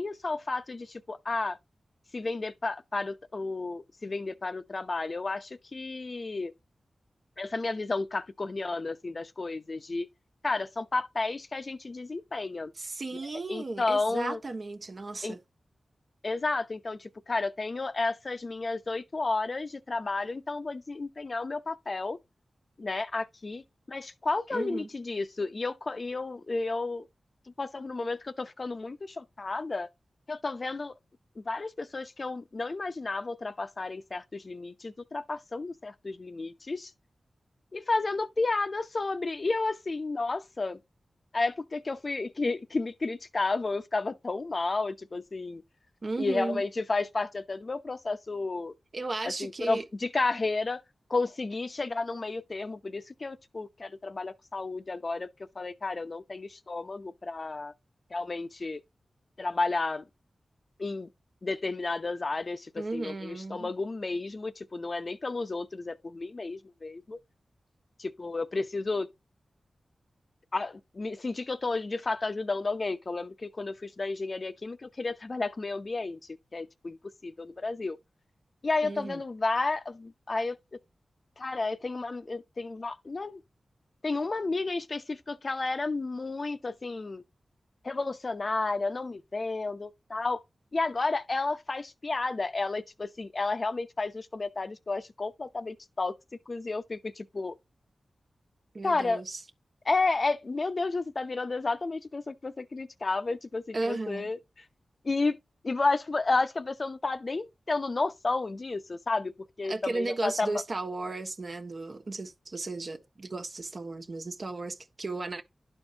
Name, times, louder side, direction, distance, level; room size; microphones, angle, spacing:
voice 1, 0.0-1.6 2.1-6.5 7.4-10.1 10.4-12.7 13.5-14.4 15.2-15.4 16.2-22.2 22.8-27.1 27.6-29.9 30.3-30.9 31.4-36.9 37.7-40.8 41.3-45.6 46.2-48.7 49.2-50.8 51.1-55.3 55.6-57.7 58.1-58.8 59.4-60.0 60.8-61.1 61.4-67.2 68.0-69.1 70.5-76.2 76.5-78.0 78.6-80.6 81.4-83.4 84.0-87.2 87.8-90.4 90.7-96.2 96.5-97.6 98.8-99.2 99.9-104.4 105.0-105.4 105.6-109.3 109.6-110.5, left 3 dB, 50° left, 0.8 m, -32 dB
voice 2, 12.7-15.4 24.5-24.9 46.0-46.6 48.9-49.8 62.8-63.7 78.8-79.2 98.7-99.4 103.7-104.3 109.7-115.4, right 2 dB, 55° right, 1.3 m, -35 dB
11.5 x 4.5 x 2.8 m
cardioid pair, 55°, 0 cm